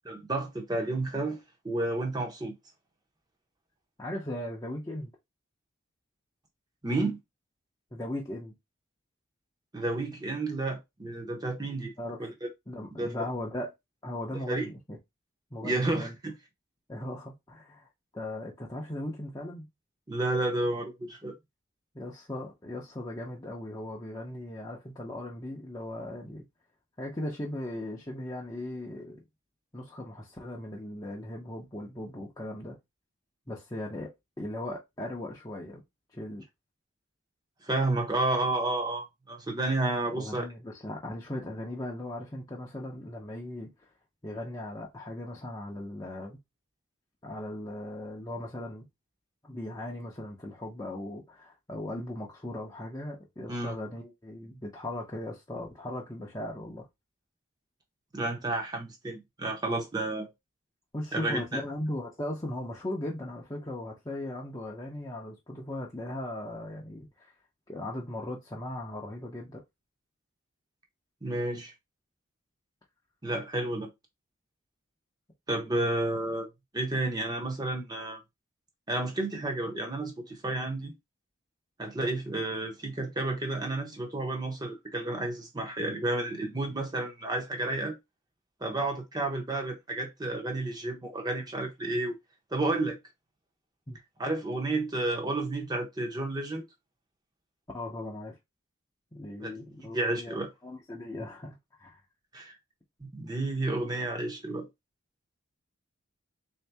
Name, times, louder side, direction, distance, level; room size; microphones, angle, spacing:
voice 1, 0.0-1.4 1.6-2.5 6.8-7.2 9.7-11.9 12.2-12.5 13.0-13.1 14.5-14.7 15.6-16.3 20.1-21.3 37.6-40.4 53.5-53.7 58.1-60.3 61.1-61.6 71.2-71.7 73.2-73.9 75.5-76.5 76.7-78.2 78.9-80.9 81.8-88.0 88.6-92.1 92.5-93.0 94.2-96.6 99.4-99.5 99.8-100.5 102.3-102.6 103.0-104.7, right 2 dB, 20° right, 0.9 m, -31 dB
voice 2, 4.0-5.1 7.9-8.5 12.0-12.2 12.7-13.7 14.0-15.0 15.5-16.2 16.9-17.9 18.1-19.7 21.9-26.4 27.0-29.2 29.7-32.8 33.5-35.8 36.1-36.4 40.1-43.9 44.2-46.4 47.2-48.9 49.4-56.9 60.9-67.3 67.7-69.6 93.9-94.0 97.7-98.4 99.1-102.0, left 1 dB, 20° left, 0.7 m, -38 dB
3.8 x 2.8 x 3.4 m
head